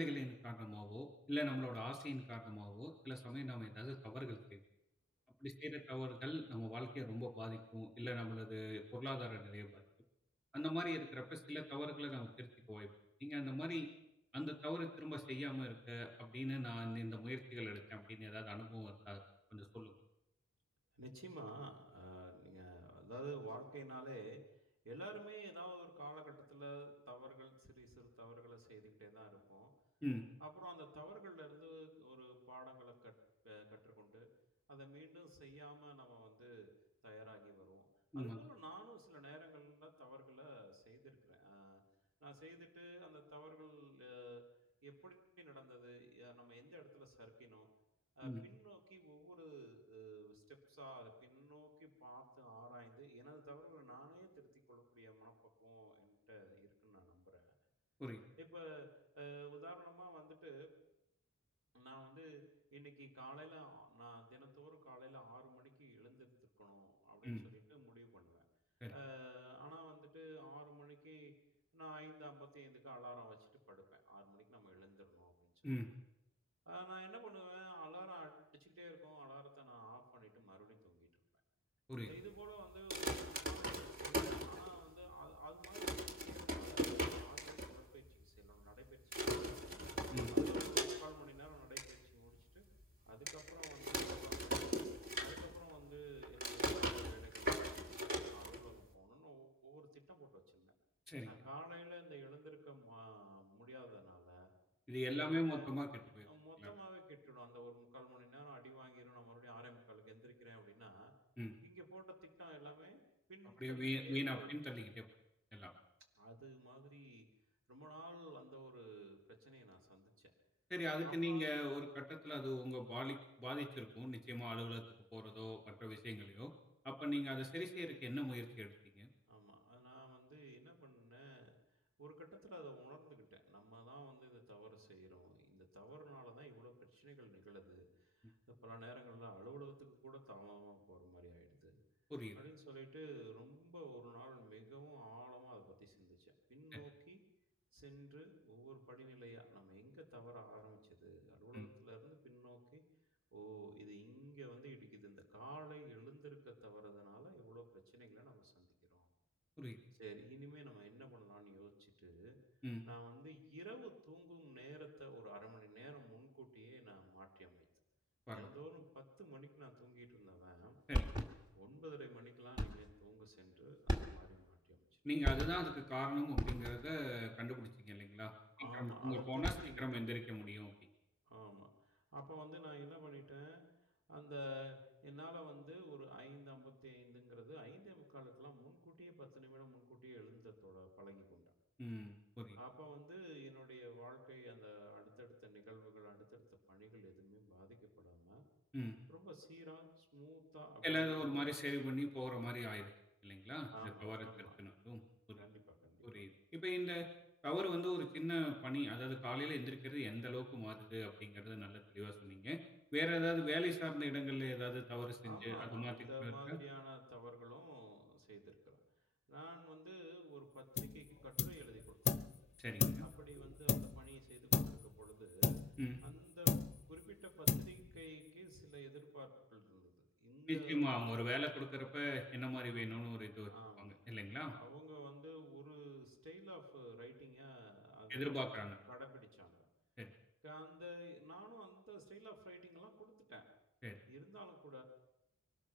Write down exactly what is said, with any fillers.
களின் காரணமாவோ, இல்ல நம்மளோட ஆசையின் காரணமாவோ, சில சமயம் நாம ஏதாவது தவறுகள் செய்வோம். அப்படி செய்ற தவறுகள் நம்ம வாழ்க்கைய ரொம்ப பாதிக்கும். இல்ல நம்மளது பொருளாதார நிலைய பாதிக்கும். அந்த மாரி இருக்கிறப்ப சில தவறுகள நம்ம திருத்திக்க வாய்ப்பு இருக்கு. நீங்க அந்த மாரி அந்த தவறு திரும்ப செய்யாம இருக்க அப்படின்னு நான் இந்த முயற்சிகள் எடுத்தேன் அப்படின்னு ஏதாவது அனுபவம் இருக்கா? கொஞ்சம் சொல்லுங்க. நிச்சயமா, அ நீங்க அதாவது வாழ்க்கைனாலே எல்லாருமே ஏதாவது ஒரு காலகட்டத்தில தவறுகள், சிறு சிறு தவறுகள செய்துக்கிட்டே தான் இருப்போம். ம். அப்புறம் அந்த தவறுகள்ல இருந்து ஒரு பாடங்கள கற் அ கற்றுக்கொண்டு, அத மீண்டும் செய்யாம நம்ம வந்து தயாராகி வருவோம். உண்மதான். அதுபோல நானும் சில நேரங்கள்ல தவறுகள செய்திருக்கிறேன். அ நான் செய்துட்டு அந்த தவறுகள் அ எப்படி நடந்தது? ய நம்ம எந்த இடத்துல சறுக்கினோம்? அ ம். பின்னோக்கி ஒவ்வொரு அ ஸ்டெப்ஸா அத பின்னோக்கி பார்த்து ஆராய்ந்து, எனது தவறுகள நானே திருத்திக் கொள்ளக்கூடிய மனப்பக்குவம் என்ட்ட இருக்குன்னு நான் நம்புறேன். புரியுது. இப்ப அ உதாரணமா வந்துட்டு, நான் வந்து இன்னைக்கு காலையில அ நான் தினந்தோறும் காலையில ஆறு மணிக்கு எழுந்திருந்திருக்கணும் அப்படின்னு ம். சொல்லிட்டு முடிவு பண்ணுவேன். சரி. அ ஆனா வந்துட்டு ஆறு மணிக்கு நான் ஐந்து ஐம்பத்தி ஐந்துக்கு அலாரம் வச்சுட்டு படுப்பேன். ஆறு மணிக்கு நம்ம எழுந்திரணும் அப்படின்னு ம். சொல்லிட்டு. அ நான் என்ன பண்ணுவேன், அலாரம் அடிச்சுக்கிட்டே இருக்கும். அலாரத்த நான் ஆஃப் பண்ணிட்டு மறுபடியும் தூங்கிட்டு இருப்பேன். புரியுது. இது போல வந்து ஒரு சில மாதங்கள் செய்தேன். ஆனா வந்து அது அது மாதிரி செய்யறதுனால காலையில உடற்பயிற்சிக்கு செல்லணும், நடைப்பயிற்சிக்கு செல்லணும். ம். அதுல ஒரு முக்கால் மணி நேரம் நடைப்பயிற்சி முடிச்சுட்டு, அதுக்கப்புறம் வந்து யோகா பண்ணிட்டு, அதுக்கப்புறம் வந்து என்னுடைய அலுவலக வேலைகள் பார்க்கணும். அதுக்கப்புறம் அலுவலகம் போகணும்னு ஒ- ஒவ்வொரு திட்டம் போட்டு வச்சிருந்தேன். சரிங்க. நான் காலையில இந்த எழுந்திருக்க ம முடியாததுனால, இது எல்லாமே என்னுடைய மொத்தமா கெட்டு அ போயிருது. இல்ல. மொத்தமாவே கெட்டுடும். அந்த ஒரு முக்கால் மணி நேரம் அடி வாங்கிரும். நான் மறுபடியும் 6:45க்கு எந்திரிக்கிறேன் அப்டின்னா, ம். இங்க போட்ட திட்டம் எல்லாமே அப்படியே வீ பின்தங்கிக்கிட்டே வீணா போயிரும். பின் தள்ளிக்கிட்டே போகுது எல்லாமே. அது மாதிரி ரொம்ப நாள் அந்த ஒரு பிரச்சனைய நான் சந்திச்சேன். சரி, அதுக்கு நீங்க அப்புறம் ஒரு கட்டத்தில அது உங்க பாலி பாதிச்சிருக்கும். நிச்சயமா அலுவலகத்துக்கு போறதோ, மற்ற விஷயங்களையோ. அப்ப நீங்க அத சரி செய்யறக்கு என்ன முயற்சி எடுத்தீங்க? ஆமா. அது நான் வந்து என்ன பண்ணேன், ஒரு கட்டத்தில அத உணர்ந்துக்கிட்டேன். நம்ம தான் வந்து இந்த தவறு செய்றோம். இந்த தவறுனால தான் இவ்வளோ பிரச்சனைகள் நிகழுது. ம். பல நேரங்கள்ல அலுவலகத்துக்கு கூட தாமதமா போற மாரி ஆயிடுது. புரியுது. அப்படின்னு சொல்லிட்டு ரொம்ப ஒரு நாள் மிகவும் ஆழமா அத பத்தி சிந்திச்சேன். சரி. பின்னோக்கி சென்று ஒவ்வொரு படிநிலையா நம்ம எங்க தவற ஆரம்பிச்சது? ம். அலுவலகத்துல இருந்து பின்னோக்கி, ஓ! இது இங்க வந்து இடிக்குது. இந்த காலை எழுந்திருக்க தவறுதனால இவ்வளோ பிரச்சனைகள நம்ம சந்திக்கிறோம். புரியுது. சரி, இனிமே நம்ம என்ன பண்ணலாம்ன்னு யோசிச்சுட்டு, ம். நான் வந்து இரவு தூங்கும் நேரத்த ஒரு அரை மணி நேரம் முன்கூட்டியே நான் மாற்றி அமைத்தேன். பரவால்ல. தினந்தோறும் பத்து மணிக்கு நான் தூங்கிட்டு இருந்தவன், சரி. ஒன்பதரை மணிக்கெல்லாம் இனிமே தூங்க சென்று அந்த மாரி மாற்றி அமைச்சுட்டேன். நீங்க அதுதான் அதுக்கு காரணம் அப்படிங்கிறத கண்டுபிடிச்சீங்க இல்லைங்களா? சீக்கிரம் ஆமா. தூங்க அத போனா சீக்கிரம் புரிஞ்சுகிட்டேன். எந்திரிக்க முடியும் அப்படின்னு. ஆமா. அப்ப வந்து நான் என்ன பண்ணிட்டேன், அந்த என்னால வந்து ஒரு 5:55ங்கிறது 5:45க்கெல்லாம் முன்கூட்டியே பத்து நிமிடம் முன்கூட்டியே எழுந்தத்தோட பழகிக் கொண்டேன். ம். புரியுது. அப்ப வந்து என்னுடைய வாழ்க்கை அந்த அடுத்தடுத்த நிகழ்வுகள், அடுத்தடுத்த பணிகள் எதுவுமே பாதிக்கப்படாம, ம். ரொம்ப சீரா, ஸ்மூத்தா அப்படியே எல்லாரும் ஒரு மாரி சரி பண்ணி போற மாரி ஆயிருச்சு இல்லைங்களா? இந்த ஆமா, தவற ஆமா. திருத்துனதும். புரியுது. கண்டிப்பா, கண்டிப்பா. புரியுது. இப்ப இந்த தவறு வந்து ஒரு சின்ன பணி, அதாவது காலையில எந்திரிக்கிறது எந்த அளவுக்கு மாறுது அப்படிங்கிறத நல்லா தெளிவா சொன்னீங்க. வேற ஏதாவது வேலை சார்ந்த இடங்கள்ல ஏதாவது தவறு செஞ்சு அத ஆமாமா. அந்த மாத்திக்கணும் இருக்கா? மாதிரியான தவறுகளும் செய்திருக்கிறேன். நான் வந்து ஒரு பத்திரிக்கைக்கு கட்டுரை எழுதிக் கொடுத்தேன். சரிங்க. அப்படி வந்து அந்த பணியை செய்து கொண்டிருக்கும் பொழுது, ம். அந்த குறிப்பிட்ட பத்திரிகைக்கு சில எதிர்பார்ப்புகள் இருந்தது. இந்த நிச்சயமா அவங்க ஒரு வேலை குடுக்குறப்ப என்ன மாரி வேணும்னு ஒரு இது வச்சிருப்பாங்க ஆமா. இல்லைங்களா? அவங்க வந்து ஒரு ஸ்டைல் ஆஃப் ரைட்டிங்க அதுல எதிர்பார்க்குறாங்க. கடைப்பிடிச்சாங்க. சரி, அந்த நானும் அந்த ஸ்டைல் ஆஃப் ரைட்டிங்லாம் குடுத்துட்டேன். சரி. இருந்தாலும் கூட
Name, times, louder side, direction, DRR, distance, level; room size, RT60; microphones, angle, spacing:
voice 1, 0.0-4.6 5.4-9.8 10.5-12.9 13.2-13.9 14.3-19.2 19.5-19.9 30.0-30.2 38.1-38.4 48.2-48.4 58.0-58.2 67.2-67.4 68.8-68.9 75.6-75.9 81.9-82.1 90.1-90.3 101.1-101.3 104.9-105.9 106.1-106.3 106.6-106.7 111.4-111.6 113.6-115.0 115.5-115.7 120.7-124.8 125.1-126.5 126.8-129.1 142.1-142.4 146.7-146.8 151.5-151.7 159.6-159.8 162.6-162.8 168.3-168.5 170.9-171.3 175.0-178.3 178.6-179.5 179.8-180.7 191.8-192.6 198.7-199.0 200.8-202.9 203.2-205.0 205.3-205.4 206.0-206.3 206.6-207.1 207.4-212.6 212.9-215.9 216.2-216.6 222.6-223.1 225.8-226.0 230.5-233.5 233.8-234.5 238.1-238.8 240.0-240.1 243.8-244.0, equal, ahead, 2 dB, 3.9 m, -43 dB
voice 2, 20.9-24.4 24.8-29.7 30.4-33.1 33.4-34.3 34.7-36.7 37.0-37.9 38.1-41.8 42.2-44.4 44.8-47.7 48.2-55.3 55.6-57.4 58.4-58.9 59.1-60.7 61.7-62.4 62.7-68.4 68.9-71.3 71.7-75.5 76.7-78.4 78.6-81.1 82.0-85.9 86.2-88.9 89.2-89.7 90.3-92.7 93.1-94.9 95.2-100.7 101.3-104.5 105.1-105.7 106.2-111.1 111.6-113.0 113.3-114.5 116.2-117.3 117.7-120.3 121.0-121.5 129.3-131.6 132.0-138.4 138.6-141.8 142.3-147.2 147.7-152.8 153.3-157.7 157.9-159.1 160.0-162.4 162.8-167.6 168.3-170.8 171.5-175.0 178.6-180.0 181.3-183.7 184.1-191.4 192.6-196.4 196.7-198.4 199.1-201.5 203.7-204.6 205.4-206.2 213.0-213.3 215.2-218.8 219.3-222.4 223.0-225.6 226.0-226.5 226.9-231.1 232.7-233.1 233.5-234.0 234.5-239.6 240.4-243.5 244.1-244.8, right 1 dB, 75° right, 3 dB, 3.7 m, -54 dB
sound 1, 82.7-85.0 85.3-85.4 85.6-87.7 88.1-88.2 88.4-88.7 89.1-91.3 91.5-91.9 92.4-92.5 93.3-95.7 96.0-98.9, equal, 45° right, 3.1 m, -40 dB
sound 2, 170.9-171.6 172.6-173.0 173.9-174.5 175.2-175.8 176.4-177.0 179.2-179.9, equal, 20° right, 2.4 m, -39 dB
sound 3, 220.8-221.0 221.4-222.4 222.8-224.1 224.5-224.9 225.4-226.2 226.5-227.0 227.5-228.0, left 6 dB, 30° left, 0.7 m, -36 dB
23.5 x 19.5 x 6.2 m, 0.81 s
head